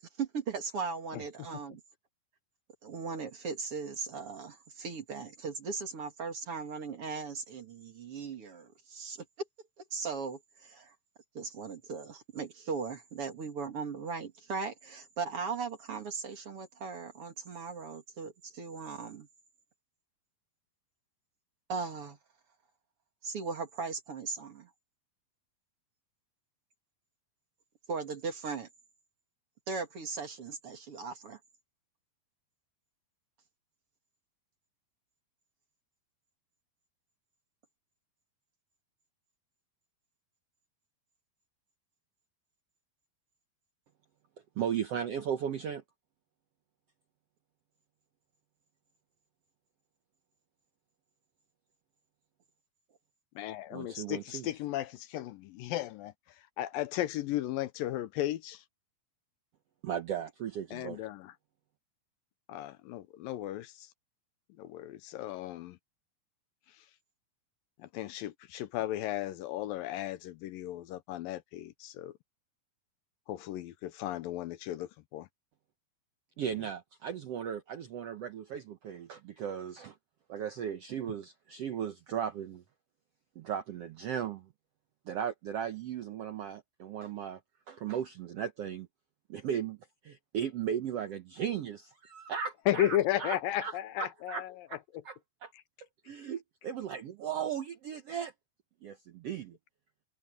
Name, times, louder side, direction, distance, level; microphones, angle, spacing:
voice 1, 0.2-1.8 2.8-9.2 9.9-10.9 11.3-19.3 21.7-22.2 23.2-24.7 27.9-28.7 29.7-31.4, right 5 dB, 45° right, 2.5 m, -38 dB
voice 2, 44.6-45.8 53.7-54.5 59.8-61.0 76.4-79.9 80.3-82.6 83.3-84.5 85.1-87.4 87.7-88.9 89.3-89.8 90.0-94.4 94.7-94.8 95.0-95.5 96.0-98.3 98.8-99.6, right 8 dB, 85° right, 1.3 m, -36 dB
voice 3, 53.4-58.6 60.7-61.3 62.5-63.9 64.6-65.8 66.8-66.9 67.8-72.2 73.3-75.3 92.7-94.7, left 13 dB, 75° left, 2.3 m, -35 dB
omnidirectional pair, 4.3 m